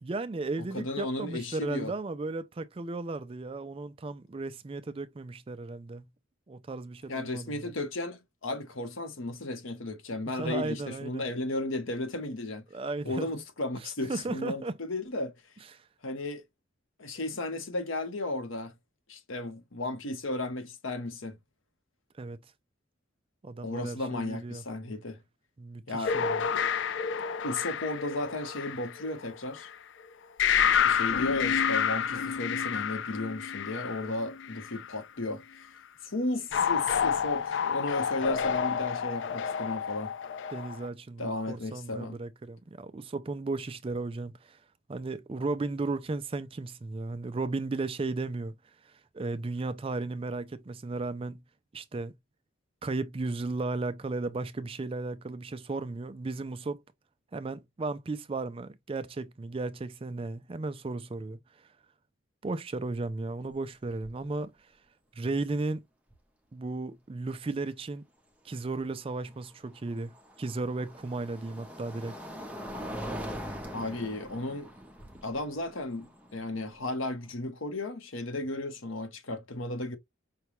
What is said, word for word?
Yani O evlilik kadın onun yapmamışlar eşi herhalde diyor. ama böyle takılıyorlardı ya. Onu tam resmiyete dökmemişler herhalde. O tarz bir şey Yani duymadım resmiyete ben. dökeceksin. Abi korsansın, nasıl resmiyete dökeceksin? Ben Rey'li Aynen işte şununla aynen. evleniyorum diye devlete mi gideceksin? Orada Aynen. mı tutuklanmak istiyorsun? Mantıklı değil de. Hani şey sahnesi de geldi ya orada. İşte One Piece'i öğrenmek ister misin? Evet. Adamlar her Orası da şeyi manyak bir biliyor. sahneydi. Müthiş Ya ya. Usopp orada zaten şeyi batırıyor tekrar. Şey diyor ya işte One Piece'i söylesene ne biliyormuşsun diye. Orada Luffy patlıyor. Sus sus sus hop. Onu söylersen ben bir daha şey yapmak istemem falan. Denize açılmam, Devam etmek korsanlığı istemem. bırakırım. Ya Usopp'un boş işleri hocam. Hani Robin dururken sen kimsin ya? Hani Robin bile şey demiyor. E, dünya tarihini merak etmesine rağmen işte kayıp yüzyılla alakalı ya da başka bir şeyle alakalı bir şey sormuyor. Bizim Usopp hemen One Piece var mı? Gerçek mi? Gerçekse ne? Hemen soru soruyor. Boş ver hocam ya, onu boş verelim. Ama Rayleigh'nin bu Luffy'ler için Kizaru ile savaşması çok iyiydi. Kizaru ve Kuma'yla diyeyim hatta direkt. Abi onun adam zaten yani hala gücünü koruyor. Şeyde de görüyorsun, o çıkarttırmada da görüyorsun.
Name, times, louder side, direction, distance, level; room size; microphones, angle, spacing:
voice 1, 0.0-6.1 6.5-7.7 10.3-11.3 12.7-13.3 13.8-14.8 15.7-15.9 22.2-22.4 23.4-24.6 25.6-26.5 40.5-44.6 44.9-48.6 48.8-51.4 51.7-52.2 52.8-56.8 57.3-61.7 62.4-64.7 65.1-65.9 66.5-68.0 68.4-72.2, right 3 dB, 30° right, 0.4 m, -35 dB
voice 2, 0.7-1.9 7.1-12.6 13.0-15.3 16.0-16.4 17.0-18.7 19.1-21.4 23.6-25.2 25.9-26.2 26.5-26.7 27.4-29.7 30.7-35.4 36.0-40.1 41.2-42.2 73.7-74.7 75.2-80.0, left 2 dB, 80° left, 1.0 m, -34 dB
sound 1, 26.1-29.7 30.4-34.9 36.5-40.9, left 7 dB, 65° left, 0.4 m, -29 dB
sound 2, 63.4-63.5 63.9-64.3 66.1-66.2 69.2-77.3, equal, 5° right, 0.8 m, -42 dB
5.4 x 2.3 x 3.0 m
head